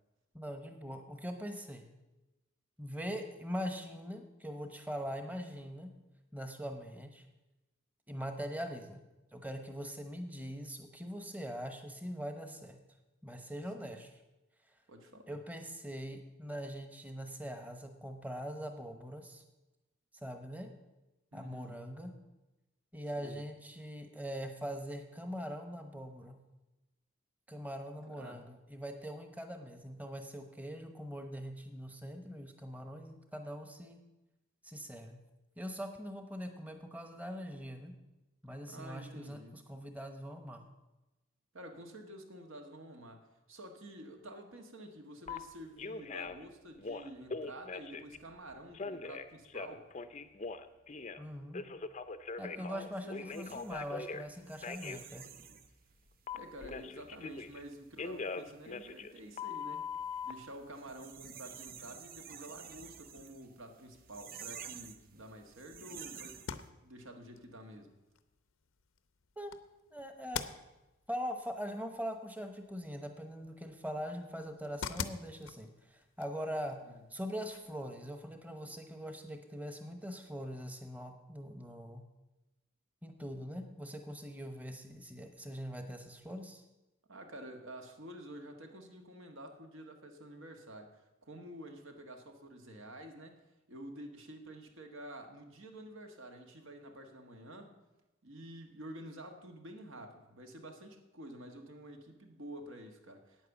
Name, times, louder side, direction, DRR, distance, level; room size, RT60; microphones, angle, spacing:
voice 1, 0.3-1.9 2.8-5.9 6.3-7.3 8.1-9.0 9.3-12.8 13.2-14.2 14.7-14.8 15.3-19.4 20.1-20.7 21.3-22.1 22.9-26.4 27.5-34.0 34.6-35.2 35.6-37.9 38.4-40.6 51.2-51.6 52.4-55.2 69.4-69.6 69.9-70.4 71.1-76.8 77.1-82.0 83.0-86.6, equal, 10° right, 6 dB, 0.9 m, -42 dB
voice 2, 14.9-15.3 21.3-21.7 23.2-23.4 28.1-28.4 38.7-39.6 41.5-49.9 52.5-53.7 56.3-59.9 60.2-66.4 66.8-68.0 76.8-76.9 87.1-93.4 93.7-97.7 98.2-103.5, right 1 dB, 75° right, 5 dB, 1.5 m, -49 dB
Telephone, 45.3-45.4 45.8-46.4 46.8-48.2 48.7-51.2 51.5-54.3 54.6-55.0 56.3-57.6 58.0-60.3, left 4 dB, 35° left, 0.5 m, -41 dB
sound 1, 53.3-66.7, right 8 dB, 45° right, 0.6 m, -52 dB
sound 2, 66.3-78.0, left 6 dB, 80° left, 0.7 m, -48 dB
9.3 x 9.1 x 7.1 m, 1.0 s
head